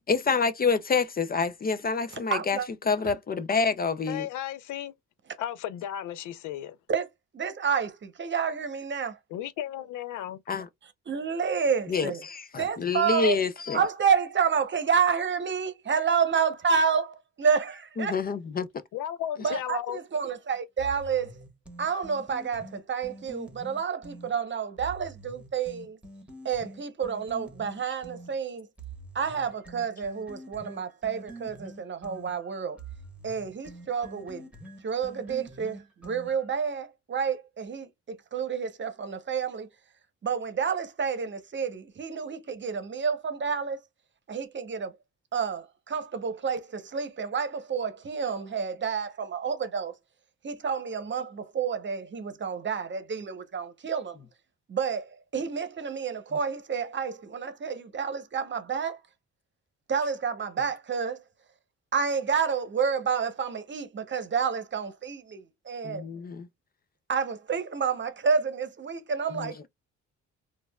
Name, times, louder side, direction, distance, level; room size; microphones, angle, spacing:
voice 1, 0.1-2.6 2.8-4.3 10.5-10.7 11.9-13.8 18.0-18.7 65.8-66.5 69.3-69.5, left 5 dB, 30° left, 0.5 m, -27 dB
voice 2, 2.3-2.7 6.9-7.1 7.3-9.2 11.1-12.2 12.6-13.4 13.7-18.2 19.4-21.3 21.8-26.0 26.4-28.7 29.1-32.8 33.2-34.5 34.8-39.7 40.2-43.8 44.3-45.0 45.3-49.9 50.4-54.2 54.7-59.0 59.9-61.2 61.9-66.1 67.1-69.7, right 6 dB, 40° right, 0.9 m, -29 dB
voice 3, 4.1-4.9 5.4-6.8 9.3-10.4 18.9-20.0, left 11 dB, 80° left, 0.5 m, -34 dB
sound 1, 20.8-24.3 24.8-28.3 28.8-36.6, right 2 dB, 5° right, 1.4 m, -46 dB
4.4 x 2.4 x 2.2 m
cardioid pair, 90°, 30 cm